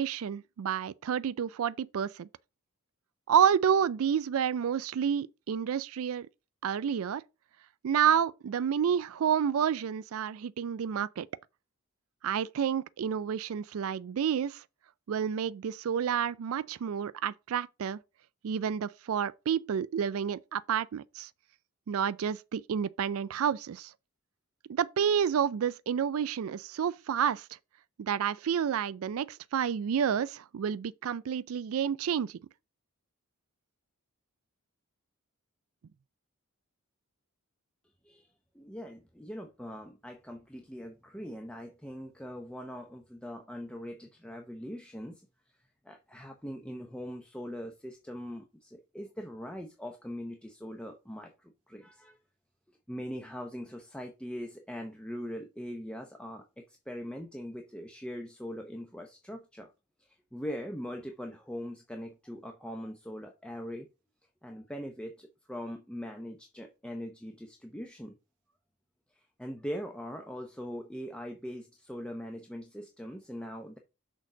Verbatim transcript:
by thirty to forty percent. Although these were mostly industrial earlier, now the mini home versions are hitting the market. I think innovations like this will make the solar much more attractive even the for people living in apartments, not just the independent houses. The pace of this innovation is so fast that I feel like the next five years will be completely game changing. Yeah, you know, um, I completely agree, and I think uh, one of the underrated revolutions uh, happening in home solar systems is the rise of community solar microgrids. Many housing societies and rural areas are experimenting with uh, shared solar infrastructure where multiple homes connect to a common solar array and benefit from managed energy distribution. And there are also A I based solar management systems now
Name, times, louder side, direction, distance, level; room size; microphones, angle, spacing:
voice 1, 0.0-2.3 3.3-6.3 6.6-7.2 7.8-11.3 12.2-14.6 15.1-18.0 18.4-21.3 21.9-23.9 24.7-27.5 28.0-32.4, right 8 dB, 65° right, 0.4 m, -29 dB
voice 2, 38.5-45.2 45.8-52.2 52.9-59.7 60.0-63.9 64.4-68.1 69.1-73.8, equal, 5° left, 0.7 m, -41 dB
6.4 x 3.9 x 6.1 m
head